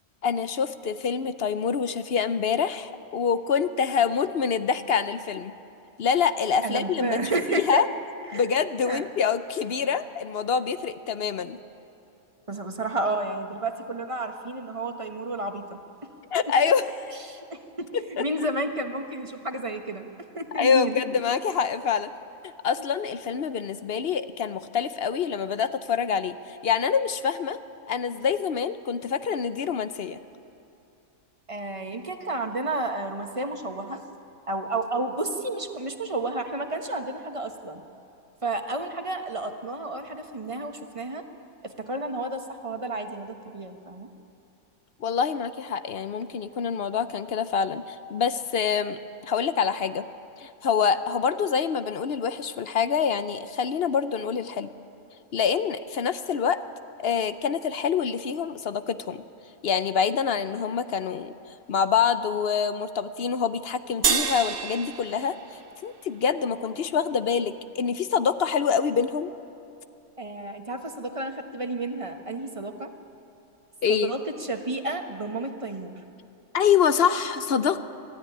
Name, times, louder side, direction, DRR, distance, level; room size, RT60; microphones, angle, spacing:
voice 1, 0.2-5.5 6.0-7.2 7.5-7.9 8.3-11.6 16.3-16.9 17.9-18.3 20.5-22.1 22.4-27.6 27.9-30.2 45.0-49.0 49.2-50.0 50.4-54.7 55.3-56.6 57.0-59.2 59.6-61.3 61.7-69.3 73.8-74.1 76.5-77.8, left 6 dB, 55° left, 12 dB, 0.7 m, -26 dB
voice 2, 6.6-7.8 8.3-8.5 8.8-9.1 12.5-15.8 17.2-20.1 20.3-21.0 22.8-22.9 31.5-34.0 34.5-37.8 38.4-41.2 41.6-44.1 70.2-72.9 73.9-75.9, right 2 dB, 25° right, 5 dB, 1.3 m, -31 dB
sound 1, 64.0-66.6, right 6 dB, 45° right, 0.9 m, -29 dB
25.0 x 13.5 x 10.0 m, 2.7 s
omnidirectional pair, 1.6 m